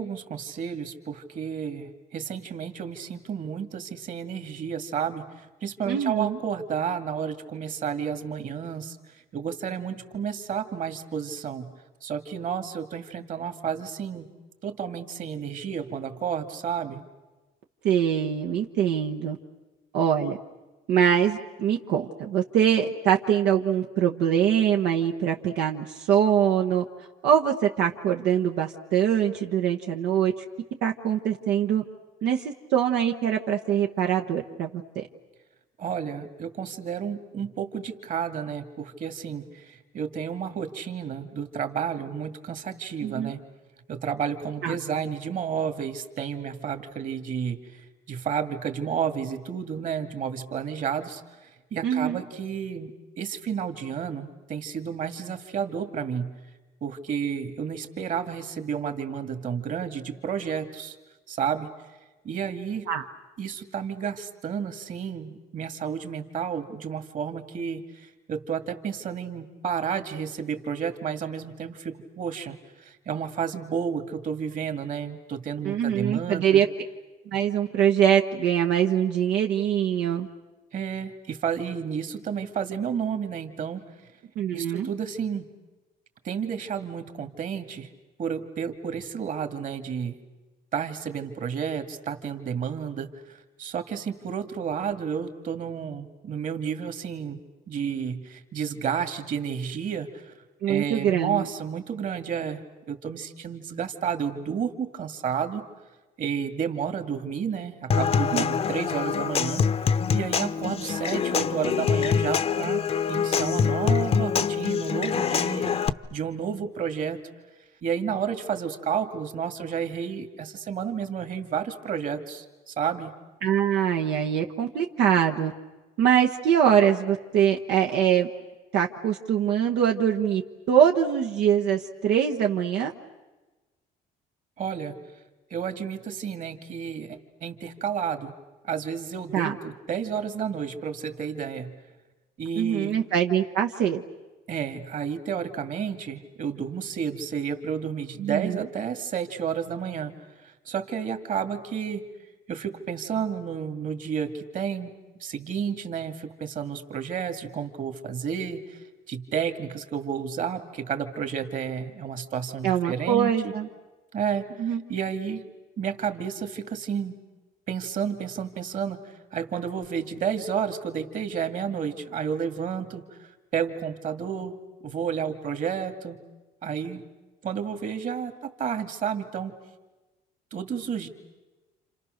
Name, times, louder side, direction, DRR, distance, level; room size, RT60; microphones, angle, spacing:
voice 1, 0.0-9.0 9.3-11.7 12.0-14.3 14.6-17.0 35.8-43.4 43.9-52.9 53.2-56.3 56.8-61.0 61.3-61.7 62.2-62.9 63.4-72.6 72.8-76.6 80.7-83.8 84.5-85.5 86.2-87.9 88.2-90.1 90.7-93.1 93.6-97.4 97.7-100.3 100.7-102.6 102.9-105.7 106.2-109.7 110.1-112.8 113.1-115.7 116.1-117.2 117.8-123.1 134.6-134.9 135.5-138.3 138.6-141.7 142.4-142.9 144.5-150.1 150.4-152.0 152.5-154.9 155.2-163.5 164.1-165.4 165.8-167.2 167.7-174.6 174.8-176.2 176.6-177.0 177.4-179.5 180.5-181.1, right 7 dB, 50° right, 8 dB, 2.3 m, -31 dB
voice 2, 5.9-6.4 17.8-19.4 19.9-20.4 20.9-26.8 27.2-30.3 30.8-31.8 32.2-35.0 43.0-43.3 44.6-44.8 51.8-52.2 62.9-63.0 75.6-76.7 77.3-80.3 84.4-84.9 100.6-101.5 108.3-108.4 123.4-125.5 126.0-128.3 128.7-130.4 130.7-132.9 139.3-139.6 142.6-144.0 148.2-148.7 162.6-163.7 164.6-164.8, right 9 dB, 85° right, 2 dB, 1.3 m, -23 dB
Human voice / Acoustic guitar / Percussion, 107.9-115.9, left 6 dB, 35° left, 0.8 m, -25 dB
29.5 x 27.5 x 6.6 m, 1.2 s
cardioid pair, 110°, 17 cm